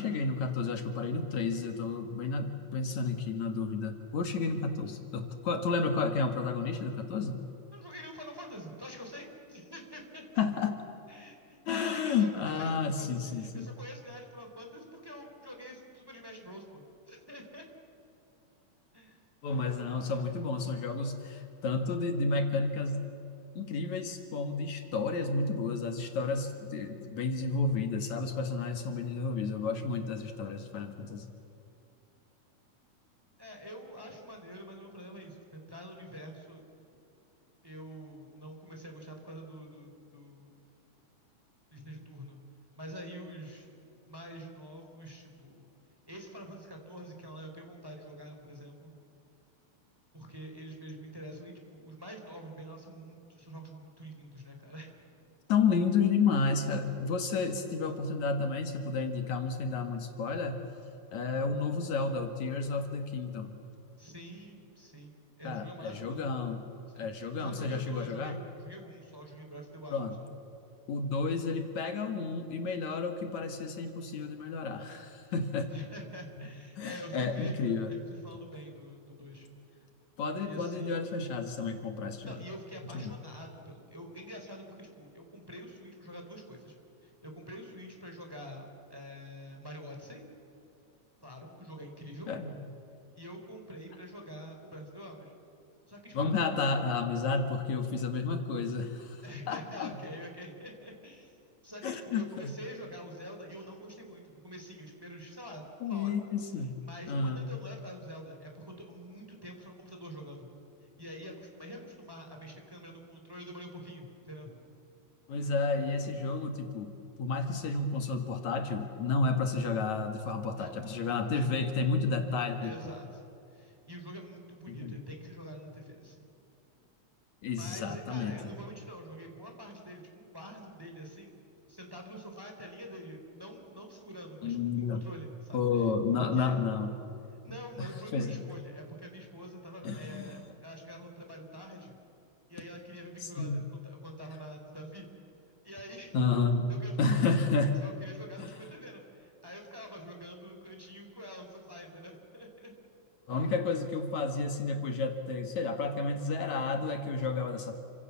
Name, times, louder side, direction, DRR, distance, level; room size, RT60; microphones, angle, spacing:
voice 1, 0.0-7.4 10.4-10.8 11.7-13.7 19.4-23.1 23.6-31.3 55.5-60.6 61.1-63.6 65.4-66.6 67.0-68.4 69.9-70.2 70.9-75.7 76.4-76.5 76.8-77.9 80.2-82.5 82.9-83.1 92.3-92.5 96.1-99.9 101.8-102.6 105.8-107.5 115.3-122.8 124.7-124.9 127.4-128.4 134.4-135.0 135.5-136.9 137.8-138.4 139.8-140.4 143.2-143.7 146.1-147.8 148.4-148.6 153.3-157.7, left 4 dB, 70° left, 5 dB, 3.0 m, -31 dB
voice 2, 7.7-10.4 11.1-17.7 18.9-19.2 33.4-36.6 37.6-40.5 41.7-42.4 42.8-43.7 44.1-45.7 46.1-49.0 50.1-55.0 64.0-66.3 66.9-70.3 75.7-79.5 80.5-81.0 82.3-90.2 91.2-92.3 93.2-95.3 95.9-96.4 99.2-101.4 101.6-106.2 106.8-110.5 110.8-114.6 120.6-121.7 122.6-123.2 123.5-126.3 127.6-131.4 131.7-135.7 136.1-136.6 137.4-142.0 142.5-145.3 145.6-146.2 146.7-147.5 147.8-152.7, equal, 5° right, 2 dB, 3.5 m, -46 dB
29.0 x 26.0 x 7.2 m, 2.7 s
omnidirectional pair, 3.5 m